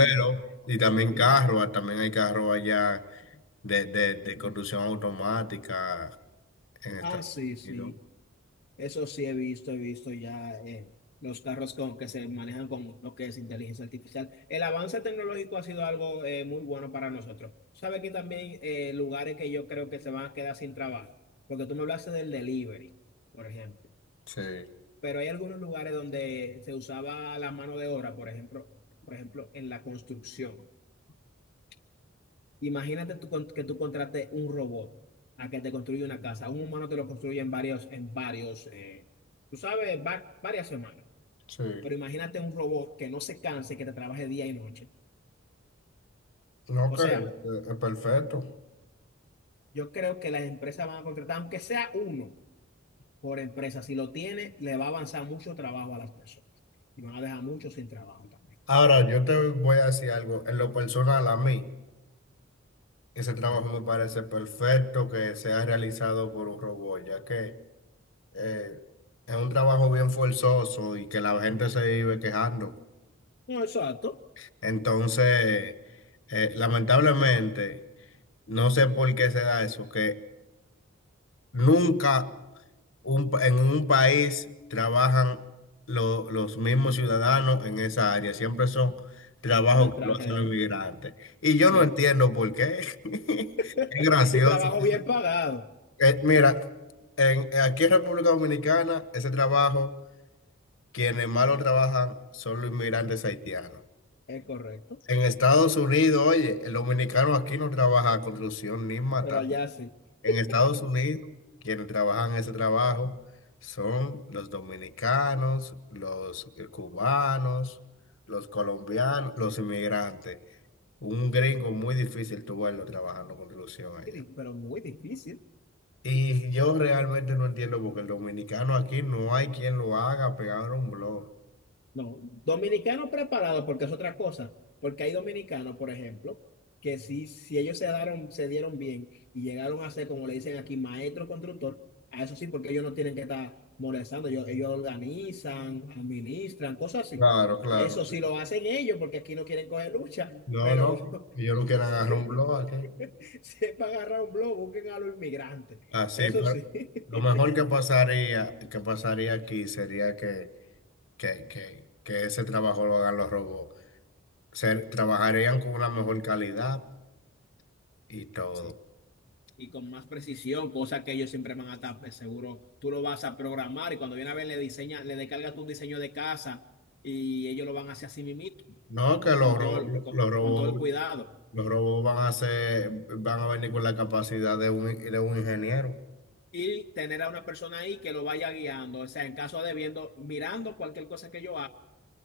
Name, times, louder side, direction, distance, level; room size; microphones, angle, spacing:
voice 1, 0.0-3.0 3.6-6.1 6.8-7.0 7.6-7.9 24.3-24.7 41.6-41.8 46.7-48.5 58.7-61.7 63.2-67.5 68.3-68.8 69.3-72.7 74.6-75.7 76.3-77.8 78.5-80.2 81.5-82.3 83.0-84.4 84.7-85.4 85.9-93.5 93.9-94.6 96.0-96.6 97.2-99.9 100.9-103.7 105.1-109.4 110.2-111.2 111.6-113.2 113.6-117.7 118.3-120.4 121.0-124.1 126.0-131.3 147.2-148.0 150.5-150.9 151.4-153.0 155.9-156.5 157.1-160.5 161.2-161.8 162.1-163.7 164.5-166.8 168.1-168.7 178.9-180.8 181.5-186.0, left 3 dB, 80° left, 1.3 m, -25 dB
voice 2, 0.9-1.4 7.0-8.0 8.8-10.9 11.2-17.5 17.8-21.1 21.5-22.9 23.4-23.8 25.0-28.7 29.1-30.6 32.6-34.9 35.4-39.0 39.5-40.9 41.8-44.9 46.9-47.2 49.7-52.3 53.2-56.4 57.0-58.3 63.5-63.6 73.5-74.2 89.8-90.6 91.7-91.9 93.6-95.7 104.3-105.0 109.2-109.9 110.3-110.4 124.1-125.4 131.9-134.5 134.8-136.4 136.8-139.1 139.3-141.8 142.1-147.2 147.7-151.2 152.1-152.6 153.0-155.8 156.2-157.4 168.6-168.7 169.6-176.6 177.0-178.5 179.4-181.3 186.5-191.7, left 3 dB, 55° left, 0.7 m, -34 dB
29.5 x 24.5 x 4.7 m
head